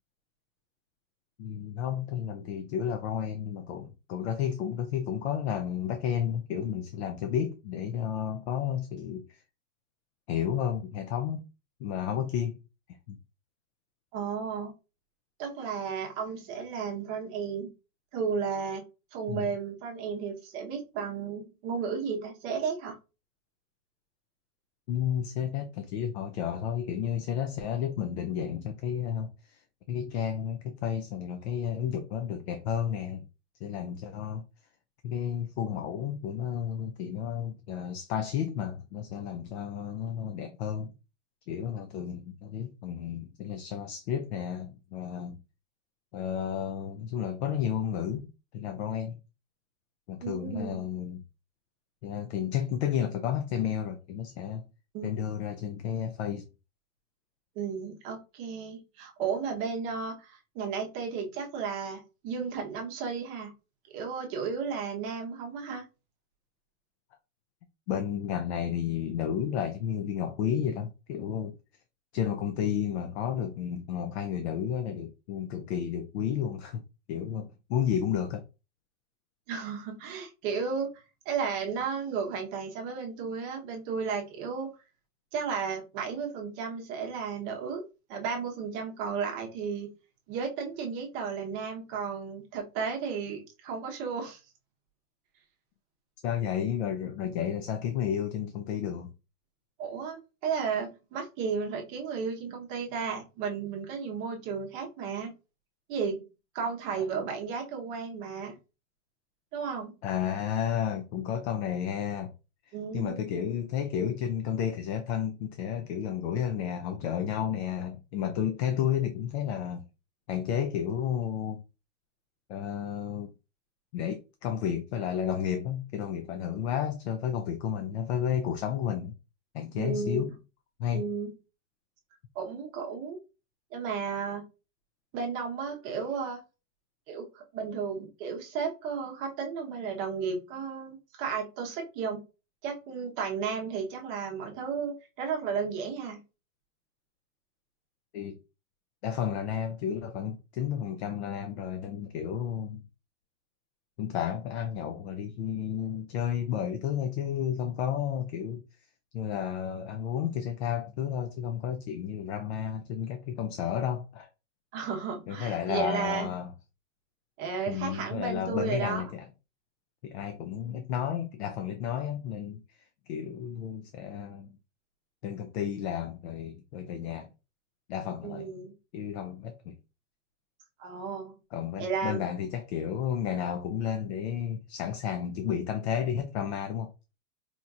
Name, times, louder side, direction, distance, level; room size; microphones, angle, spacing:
voice 1, 1.4-9.4 10.3-11.4 11.8-12.6 13.1-13.2 19.3-19.5 24.9-29.6 29.9-33.3 33.6-34.4 35.0-40.9 41.5-45.4 46.1-49.2 50.1-51.2 52.0-54.7 55.0-56.4 67.9-71.5 72.1-76.8 77.1-78.4 96.2-99.1 106.9-107.0 110.0-112.3 112.7-119.8 120.3-121.6 122.5-123.3 123.9-129.2 129.5-130.3 130.8-131.0 148.1-148.4 149.0-152.9 154.0-158.6 159.1-164.3 165.3-166.5 167.7-169.2 170.0-174.6 175.2-177.3 177.9-178.5 178.9-179.8 181.5-186.9, left 9 dB, 50° left, 0.5 m, -32 dB
voice 2, 14.1-14.7 15.4-17.7 18.1-18.8 19.1-23.0 50.2-50.8 54.9-55.1 57.6-63.5 63.9-65.9 79.5-84.7 85.3-87.8 88.1-89.9 90.3-94.4 99.8-105.3 105.9-106.2 106.5-108.6 109.5-109.9 112.7-113.4 129.8-130.2 130.9-131.3 132.3-133.2 133.7-134.4 135.1-136.4 137.1-142.2 142.6-146.2 164.7-166.3 167.4-169.1 178.2-178.7 180.8-181.4 181.8-182.2, right 6 dB, 30° right, 0.8 m, -33 dB
4.3 x 2.7 x 2.3 m
supercardioid pair, 160°, 43 cm